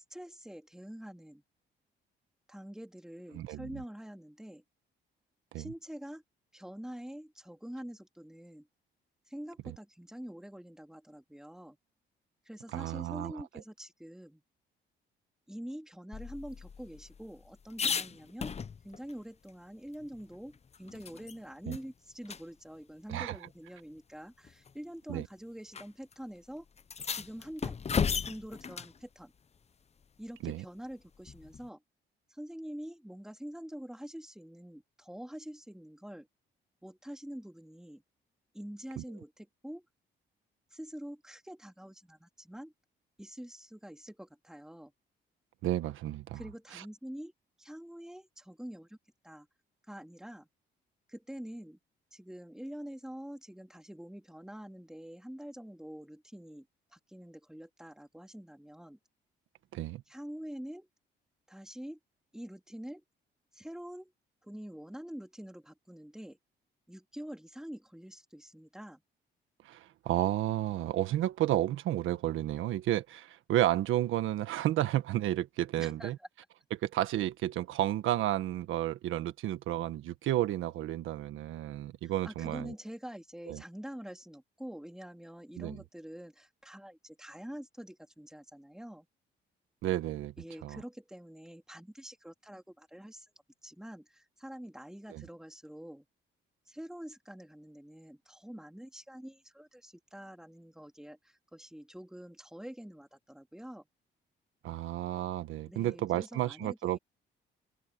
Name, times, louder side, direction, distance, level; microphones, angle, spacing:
voice 1, 0.0-1.4 2.5-4.6 5.5-6.2 6.5-8.7 9.3-11.8 12.4-14.4 15.5-18.6 18.8-26.6 27.1-27.8 28.2-29.3 30.2-31.8 32.3-36.3 36.8-38.0 38.5-39.8 40.7-42.7 43.2-44.9 46.3-47.3 47.6-49.0 49.2-49.5 49.9-50.5 51.1-51.8 52.1-59.0 60.1-60.9 61.5-62.0 62.3-63.0 63.5-64.1 64.4-66.4 66.9-69.0 75.8-76.1 82.0-89.1 90.4-93.3 93.6-96.1 96.7-103.9 105.7-107.0, equal, 5° right, 3.4 m, -46 dB
voice 2, 3.3-3.7 5.5-5.6 12.7-13.4 21.7-21.8 23.1-23.4 25.1-25.3 30.4-30.6 39.0-39.1 45.6-46.4 46.7-46.8 59.7-60.0 69.6-76.1 76.7-82.7 83.5-83.6 85.6-85.8 89.8-90.3 90.6-90.8 95.1-95.2 104.6-107.0, right 13 dB, 85° right, 1.5 m, -32 dB
sound 1, 16.1-19.1 19.5-19.6 19.9-21.4 21.7-21.9 22.2-22.4 23.5-23.6 24.4-24.7 25.7-25.9 26.1-26.2 26.8-29.0 31.3-31.7, left 6 dB, 30° left, 0.7 m, -36 dB
cardioid pair, 90°, 20 cm